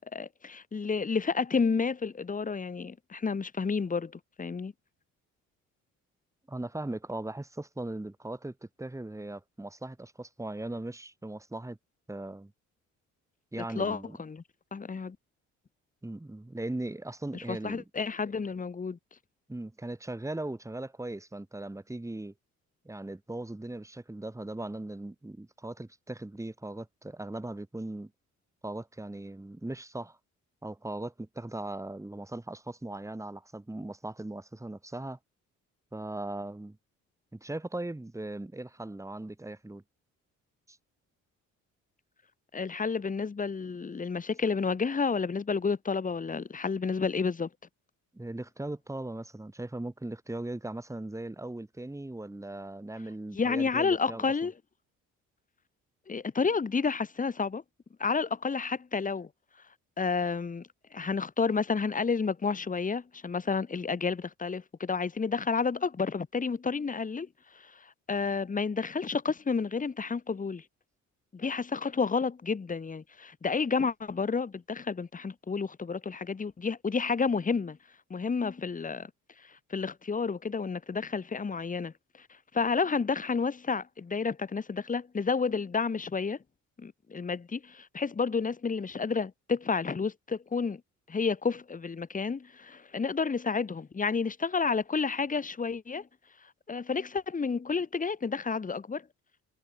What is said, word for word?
آآ ل لفئةٍ ما في الإدارة، يعني إحنا مش فاهمين برضه، فاهمني؟ أنا فاهمِك آه، باحس أصلًا إن القرارات اللي بتتاخد هي في مصلحة أشخاص معيّنة مش في مصلحة يعني إطلاقًا، مش في مصلحة أي حد. إمم، إمم، لإن أصلًا مش في هي مصلحة ال أي حد من الموجود. إمم، كانت شغّالة وشغّالة كويس، فأنت لمّا تيجي يعني تبوّظ الدنيا بالشكل ده، فده معناه إن ال القرارات اللي بتتاخد دي قرارات أغلبها بيكون قرارات يعني مش صح، أو قرارات متاخدة ع لمصالح أشخاص معيّنة على حساب مصلحة المؤسسة نفسها، ف أنتِ شايفة طيب إيه الحل لو عندِك أي حلول؟ الحل بالنسبة ل للمشاكل اللي بنواجهها والّا بالنسبة لوجود الطلبة والّا الحل بالنسبة لإيه بالضبط؟ آآ لاختيار الطلبة مثلًا، شايفة ممكن الاختيار يرجع مثلًا زي الأول تاني والّا نعمل طريقة يعني جديدة على للاختيار أصلًا؟ الأقل آآ طريقة جديدة حاساها صعبة، على الأقل حتى لو آمم هنختار مثلًا هنقلل المجموع شوية، عشان مثلًا الأجيال بتختلف وكده وعايزين ندخّل عدد أكبر، فبالتالي مضطرين نقلل. آآ ما يندخّلش قسم من غير امتحان قبول، دي حاساها خطوة غلط جدًا يعني، ده أي جامعة برّه بتدخّل بامتحان قبول واختبارات والحاجات دي، ودي ودي حاجة مهمة، مهمة في ال في الاختيار وكده وإنك تدخّل فئة معيّنة. فلو هندخ هنوسّع الدايرة بتاعة الناس الداخلة، نزوّد الدعم شوية م المادي، بحيث برضه الناس من اللي مش قادرة تدفع الفلوس تكون هي كُفء بالمكان، نقدر نساعدهم، يعني نشتغل على كل حاجة شوية، آآ فنكسب من كل الاتجاهات، ندخّل عدد أكبر،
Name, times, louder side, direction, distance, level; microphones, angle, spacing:
voice 1, 0.1-4.1 4.4-4.7 13.6-14.4 14.7-15.2 17.3-19.0 42.5-47.5 53.3-54.5 56.1-57.6 58.0-59.3 60.0-70.6 71.3-77.8 78.1-79.1 79.4-82.3 82.5-86.4 86.8-90.8 91.1-96.1 96.7-99.1, left 5 dB, 25° left, 1.6 m, -30 dB
voice 2, 6.5-11.8 12.1-12.5 13.5-14.2 16.0-17.8 19.5-22.3 22.9-28.1 28.6-30.2 30.6-35.2 35.9-36.8 37.3-39.8 40.7-40.8 48.1-54.2, right 2 dB, 10° right, 3.6 m, -39 dB
cardioid pair, 90°, 30 cm